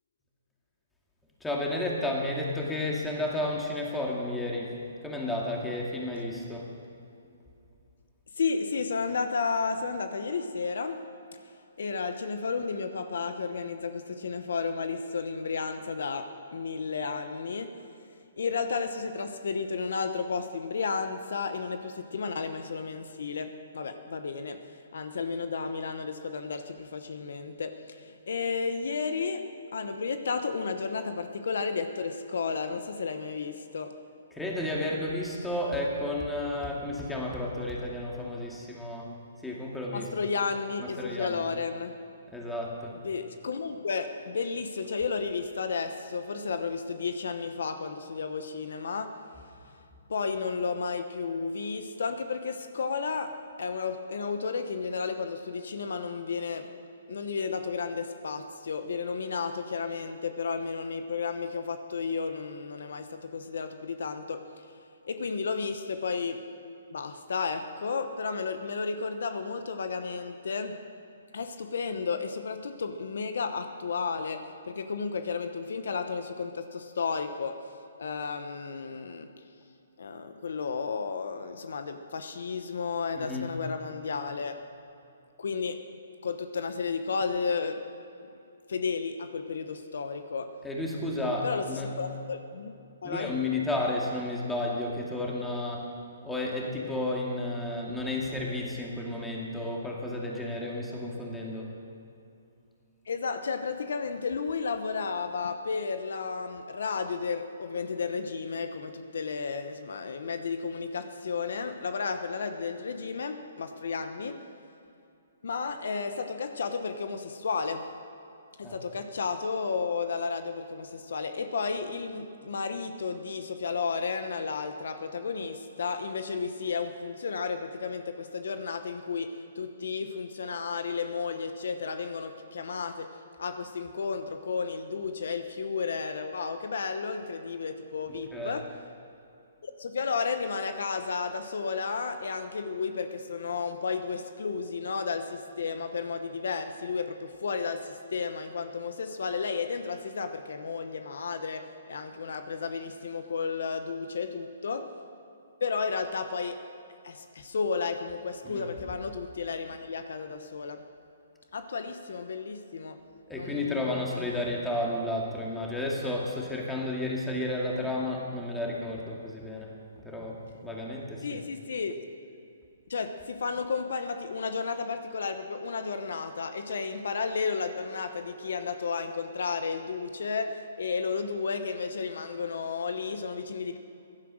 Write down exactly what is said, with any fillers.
Ciao Benedetta, mi hai detto che sei andata a un cineforum ieri. Com'è andata? Che film hai visto? Sì, sì, sono andata, sono andata ieri sera. Era il cineforum di mio papà che organizza questo cineforum a Lissone in Brianza da mille anni. In realtà adesso si è trasferito in un altro posto in Brianza e non è più settimanale ma è solo mensile. Vabbè, va bene, anzi almeno da Milano riesco ad andarci più facilmente. E ieri hanno proiettato Una giornata particolare di Ettore Scola, non so se l'hai mai visto. Credo di averlo visto eh, con... eh, come si chiama quell'attore italiano famosissimo? Sì, comunque l'ho visto. Mastroianni e Sofia Mastroianni. Loren. Esatto. Be- comunque bellissimo, cioè io l'ho rivisto adesso, forse l'avrò visto dieci anni fa quando studiavo cinema, poi non l'ho mai più visto, anche perché Scola è un, au- è un autore che in generale quando studi cinema non viene, non gli viene dato grande spazio, viene nominato chiaramente, però almeno nei programmi che ho fatto io non, non è mai stato considerato più di tanto. E quindi l'ho visto e poi basta, ecco, però me lo, me lo ricordavo molto vagamente. È stupendo e soprattutto mega attuale, perché comunque è chiaramente un film calato nel suo contesto storico, ehm, eh, quello insomma del fascismo e della seconda guerra Mhm. mondiale, quindi con tutta una serie di cose fedeli a quel periodo storico. E lui, Però allo scusa, stesso n- tempo... Vai, lui è un vai. militare, se non mi sbaglio, che torna... o è, è tipo in... eh, non è in servizio in quel momento o qualcosa del genere, o mi sto confondendo. Esatto, cioè praticamente lui lavorava per la radio del- ovviamente del regime, come tutte le, insomma, i mezzi di comunicazione, lavorava per la radio del regime, Mastroianni, ma è stato cacciato perché omosessuale. È stato Ah. cacciato dalla radio perché omosessuale. E poi il marito di Sofia Loren, l'altra protagonista, invece lui sì, è un funzionario, praticamente questa giornata in cui tutti i funzionari, le mogli, eccetera, vengono chiamate a questo incontro con il duce e il Führer. Wow, che bello, incredibile, tipo Ok. V I P. Sofia Loren rimane a casa da sola e anche lui perché sono un po' i due esclusi, no, dal sistema per modi diversi. Lui è proprio fuori dal sistema in quanto omosessuale, lei è dentro al sistema perché è moglie, madre, è anche una presa benissimo col duce e tutto, però in realtà poi è, è sola e comunque esclusa perché Mm. vanno tutti e lei rimane lì a casa da sola. Attualissimo, bellissimo. E quindi trovano Non... solidarietà l'un l'altro, immagino. Adesso sto cercando di risalire alla trama, non me la ricordo così bene, però vagamente Sì, sì. sì, sì, cioè si fanno compagni, infatti una giornata particolare, proprio una giornata, e c'è in parallelo la giornata di chi è andato a incontrare il duce e loro due che invece rimangono lì, sono vicini di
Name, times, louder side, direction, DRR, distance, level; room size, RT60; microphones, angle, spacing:
voice 1, 1.4-4.7 5.0-6.7 34.3-39.1 39.4-40.1 40.8-41.4 42.3-43.0 83.2-83.5 90.6-91.9 93.0-95.9 96.2-101.7 118.6-118.7 138.3-138.6 158.4-158.7 163.3-169.7 170.0-171.4, left 1 dB, 5° left, -2 dB, 2.2 m, -32 dB
voice 2, 8.4-11.0 11.8-17.7 18.4-24.6 24.9-29.5 29.7-33.9 39.9-42.0 43.0-49.1 50.1-56.7 57.1-64.4 65.0-66.4 66.9-70.8 71.3-77.6 78.0-79.3 80.0-84.5 85.4-85.8 86.2-87.8 88.7-90.5 91.4-92.7 93.0-93.3 103.1-114.4 115.4-117.8 118.6-133.1 133.4-138.7 139.6-154.9 155.6-156.6 157.0-160.8 161.5-163.0 163.3-164.5 171.2-172.0 172.9-183.8, left 5 dB, 75° left, 8 dB, 0.9 m, -32 dB
16.0 x 11.5 x 6.4 m, 2.6 s
hypercardioid pair, 150°, 0 cm